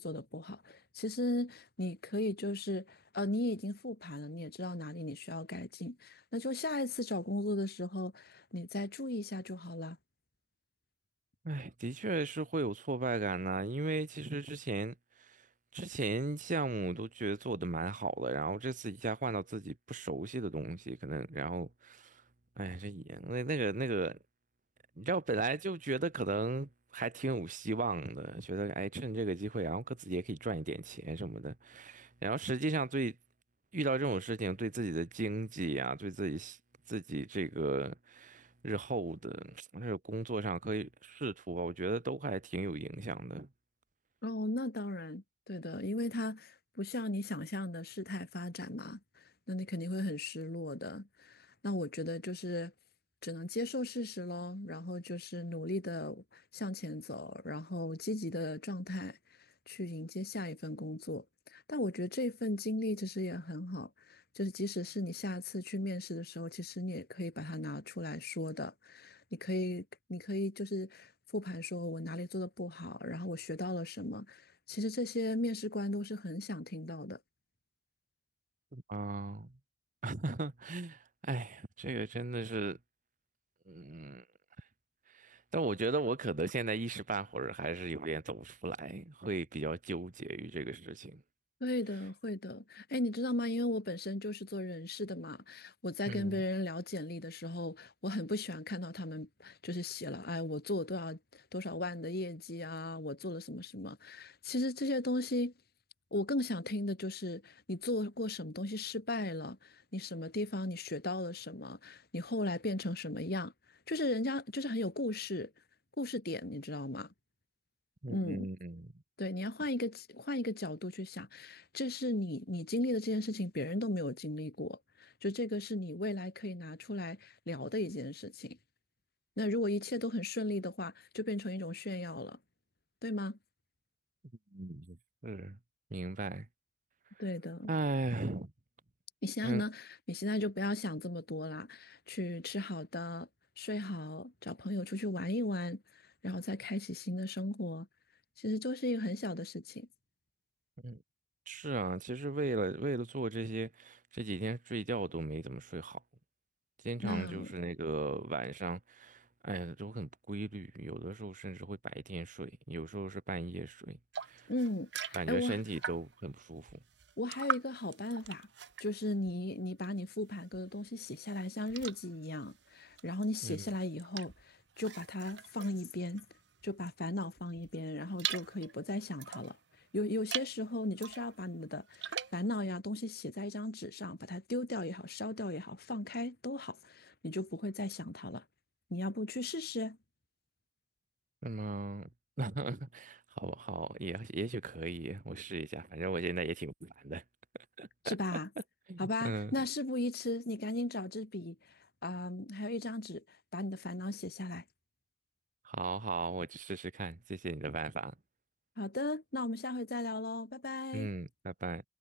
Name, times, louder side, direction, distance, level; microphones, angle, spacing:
voice 1, 0.0-10.0 44.2-52.7 53.2-59.2 59.7-77.2 91.6-105.5 106.1-113.5 113.9-115.5 116.0-117.1 118.1-118.5 119.2-128.6 129.4-132.4 133.0-133.4 137.2-137.7 139.2-143.3 143.6-147.9 148.4-149.9 157.0-157.5 164.5-165.6 167.2-168.5 168.8-176.3 176.6-179.6 179.9-188.4 188.9-190.0 198.0-198.5 199.0-204.6 208.8-211.1, left 1 dB, 60° left, 2.6 m, -37 dB
voice 2, 11.4-14.9 15.7-22.2 22.6-24.2 25.0-33.2 33.7-36.6 36.9-43.5 78.7-79.5 80.0-82.8 83.7-84.2 85.1-91.2 96.1-96.4 118.0-118.9 134.5-135.0 135.2-135.6 135.9-136.5 137.7-138.5 139.4-139.6 150.8-151.0 151.5-156.0 156.8-164.0 164.3-164.5 165.1-166.8 173.4-173.6 191.4-192.1 192.4-197.2 197.8-198.1 198.9-199.5 205.6-208.1 210.9-211.8, right 2 dB, 45° right, 1.2 m, -36 dB
sound 1, 164.1-166.3 166.7-170.1 170.4-176.7 177.2-179.6 180.1-180.6 181.0-182.4, right 8 dB, 70° right, 0.9 m, -42 dB
head